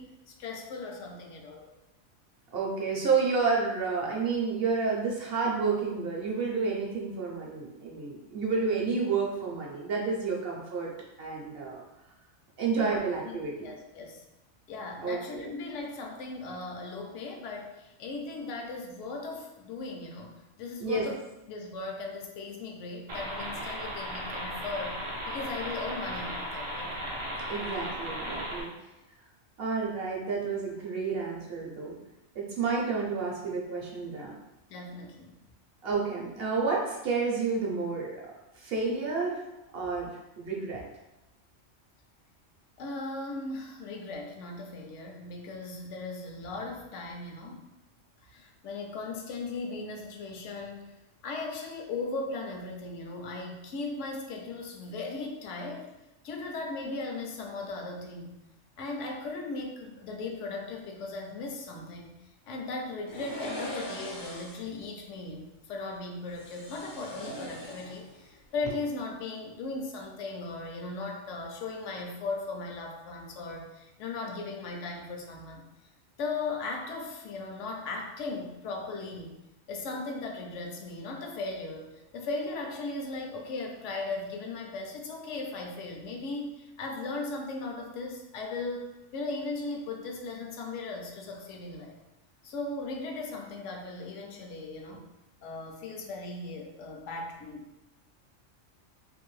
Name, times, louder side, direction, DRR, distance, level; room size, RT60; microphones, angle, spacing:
voice 1, 0.0-1.7 12.8-14.2 14.7-21.2 21.5-25.0 25.3-27.0 34.7-35.4 42.8-47.7 48.2-51.0 51.2-55.9 56.2-58.4 58.8-75.6 76.2-79.4 79.7-92.0 92.4-95.1 95.4-97.7, left 3 dB, 75° left, 1 dB, 0.9 m, -37 dB
voice 2, 2.5-10.9 11.2-11.8 12.6-13.7 15.0-15.5 20.8-21.0 27.5-28.7 29.6-31.9 32.3-34.3 35.8-38.1 38.6-39.5 39.7-40.8, right 4 dB, 60° right, -2 dB, 0.7 m, -30 dB
sound 1, 23.1-28.6, equal, 45° right, 0.4 m, -36 dB
sound 2, 63.1-64.7 66.3-68.3 68.5-68.7, equal, 35° left, 0.4 m, -40 dB
2.7 x 2.5 x 3.1 m, 0.95 s
omnidirectional pair, 1.3 m